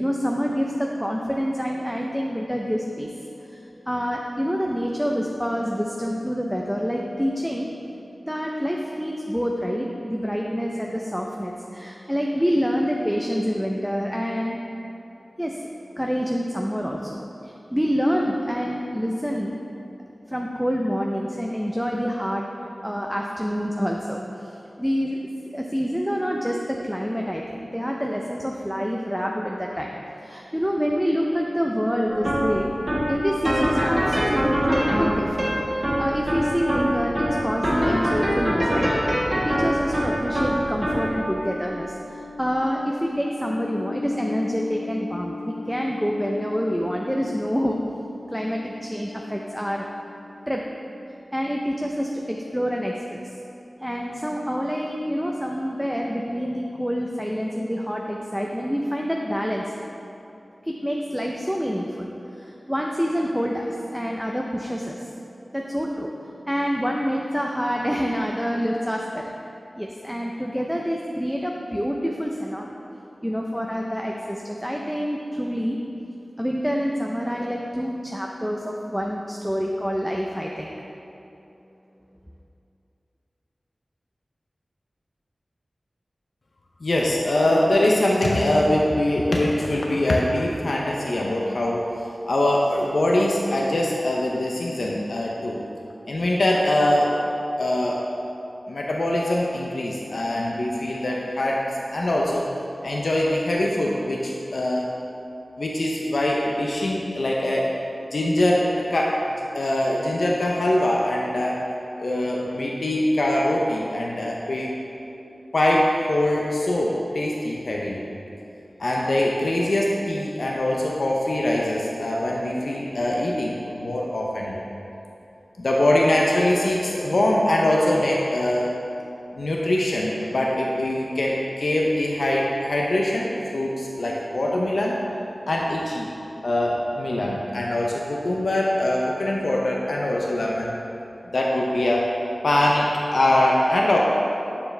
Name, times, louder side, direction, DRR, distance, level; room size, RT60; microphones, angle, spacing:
voice 1, 0.0-7.7 8.2-14.6 15.4-15.6 16.0-19.6 20.3-25.2 25.4-29.9 30.2-32.7 33.1-35.4 35.7-38.9 39.3-47.8 48.3-49.9 50.5-50.6 51.3-53.4 53.8-59.7 60.6-65.1 65.5-66.1 66.5-69.3 69.8-72.7 73.2-75.8 76.4-80.7, equal, ahead, -1 dB, 0.5 m, -27 dB
sound 1, 32.1-49.3, equal, 35° right, 1.3 m, -26 dB
voice 2, 86.8-91.9 92.3-95.6 96.1-97.3 97.6-98.1 98.7-102.5 102.8-104.9 105.6-107.7 108.1-111.6 112.0-114.8 115.5-118.0 118.8-124.6 125.6-128.7 129.3-135.0 135.5-136.1 136.4-140.8 141.3-142.1 142.4-144.0, left 1 dB, 75° left, -2 dB, 0.6 m, -23 dB
6.9 x 6.8 x 3.2 m, 2.8 s
wide cardioid pair, 75°, 0 cm